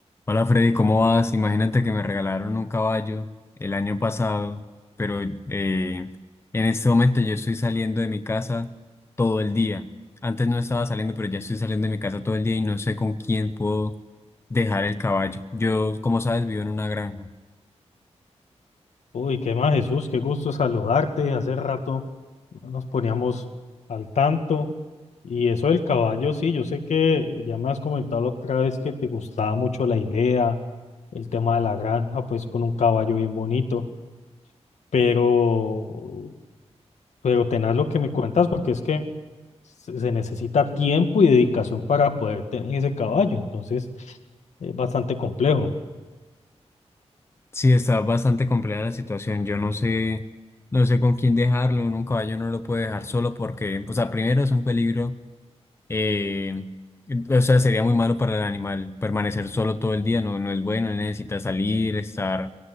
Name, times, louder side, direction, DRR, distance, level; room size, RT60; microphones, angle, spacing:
voice 1, 0.3-3.3 3.6-4.7 5.0-6.2 6.5-8.7 9.2-9.9 10.2-14.0 14.5-17.3 47.5-50.2 50.7-55.2 55.9-56.8 57.1-62.5, left 3 dB, 20° left, 9 dB, 0.8 m, -23 dB
voice 2, 19.1-22.0 22.6-23.4 23.9-24.7 25.2-30.6 31.1-33.8 34.9-36.3 37.2-39.0 39.9-44.2 44.6-45.7, left 5 dB, 85° left, 5 dB, 2.1 m, -23 dB
22.5 x 18.0 x 9.8 m, 1.3 s
wide cardioid pair, 160°, 11 cm